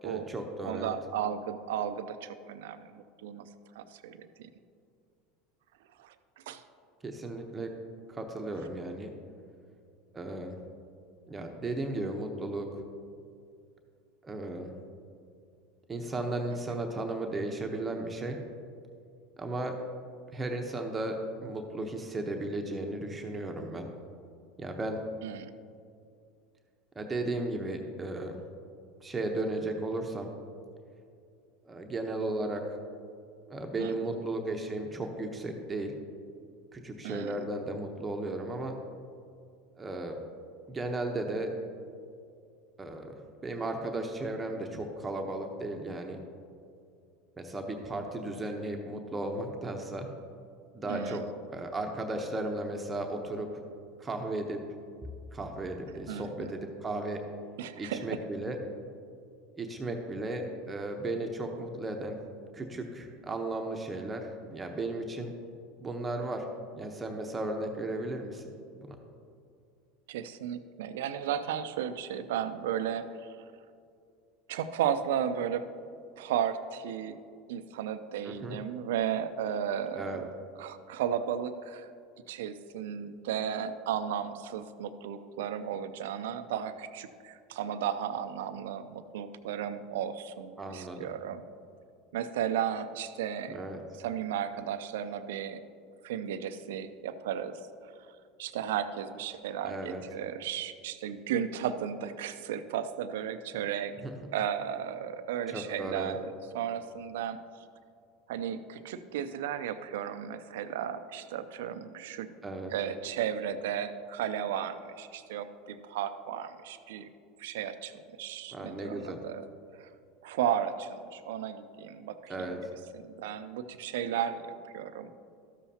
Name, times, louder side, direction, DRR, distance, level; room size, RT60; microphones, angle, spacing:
voice 1, 0.0-0.9 7.0-7.7 8.1-9.1 10.1-10.6 11.3-12.8 14.2-14.7 15.9-18.4 19.4-19.8 20.3-23.9 24.6-25.0 26.9-28.4 29.0-30.3 31.7-32.7 33.5-35.9 36.7-38.7 39.8-40.2 40.7-41.5 42.8-46.2 47.4-50.1 50.7-51.2 51.5-53.5 54.0-54.6 55.3-57.2 57.8-58.6 59.6-62.2 62.5-65.3 65.8-66.5 66.7-68.5 68.8-69.0 78.2-78.6 79.9-80.2 90.6-91.1 93.5-93.8 99.6-100.0 104.0-104.2 105.5-106.2 112.4-112.7 118.5-119.2 122.3-122.6, right 2 dB, 20° right, 3 dB, 0.8 m, -35 dB
voice 2, 0.6-3.4 3.8-4.5 6.0-6.1 6.5-6.6 25.2-25.5 33.8-33.9 37.0-37.4 50.9-51.3 56.1-56.5 57.6-58.2 70.1-73.4 74.5-75.7 76.2-77.2 77.5-80.3 80.6-81.9 82.3-91.4 92.1-93.6 94.0-95.6 96.0-97.6 98.4-103.9 104.3-106.3 106.5-107.4 108.3-112.3 112.7-117.1 117.4-119.4 119.7-119.9 120.2-122.6 122.9-125.1, right 9 dB, 80° right, 11 dB, 0.4 m, -34 dB
13.0 x 7.1 x 2.8 m, 2.4 s
hypercardioid pair, 100°, 0 cm